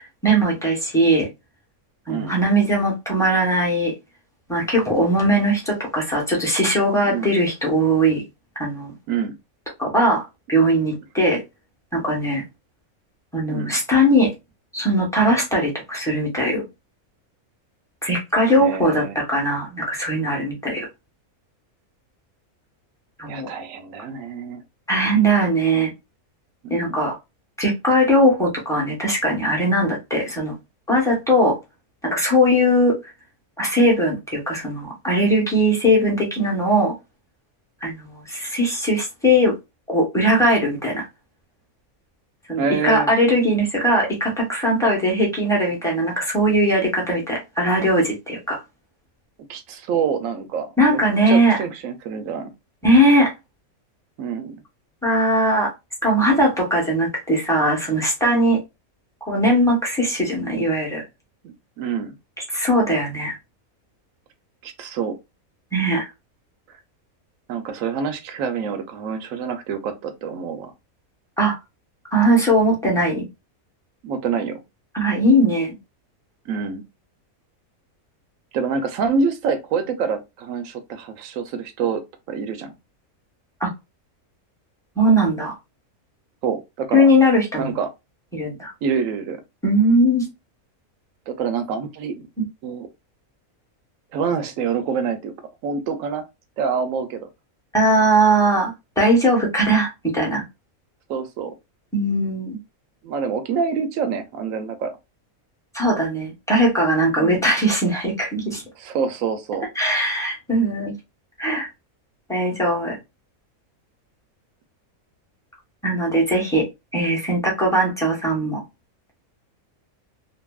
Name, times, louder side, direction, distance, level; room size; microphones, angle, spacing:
voice 1, 0.2-1.3 2.1-3.9 4.5-8.2 8.6-8.9 9.8-11.4 11.9-12.4 13.3-14.3 14.7-16.6 18.0-20.9 23.2-23.5 24.9-25.9 26.7-27.2 27.6-30.5 30.9-31.6 32.0-33.0 33.6-36.9 37.8-39.5 39.9-41.1 42.5-48.6 50.8-51.6 52.8-53.3 55.0-55.7 56.0-58.6 59.2-61.1 62.5-63.4 65.7-66.1 71.4-71.6 72.1-73.3 74.9-75.8 83.6-83.7 85.0-85.6 86.9-87.7 88.3-88.7 89.6-90.3 92.4-92.5 97.7-100.4 101.9-102.6 105.7-108.6 109.7-110.9 111.4-111.7 112.3-113.0 115.8-118.6, equal, 5° left, 0.7 m, -19 dB
voice 2, 2.1-2.4 7.0-7.3 9.1-9.4 13.5-13.7 18.6-19.2 23.3-24.6 26.6-27.0 42.6-43.1 49.5-51.0 51.3-52.5 54.2-54.6 61.4-62.1 64.6-65.2 67.5-70.7 74.0-74.6 76.5-76.8 78.5-82.7 86.4-87.1 87.6-87.9 88.8-89.4 91.3-92.3 92.6-92.9 94.1-95.3 95.6-96.2 96.6-97.3 101.1-101.5 103.0-105.0 107.2-107.4 108.8-109.7, right 6 dB, 70° right, 0.9 m, -26 dB
2.6 x 2.6 x 2.2 m
omnidirectional pair, 1.5 m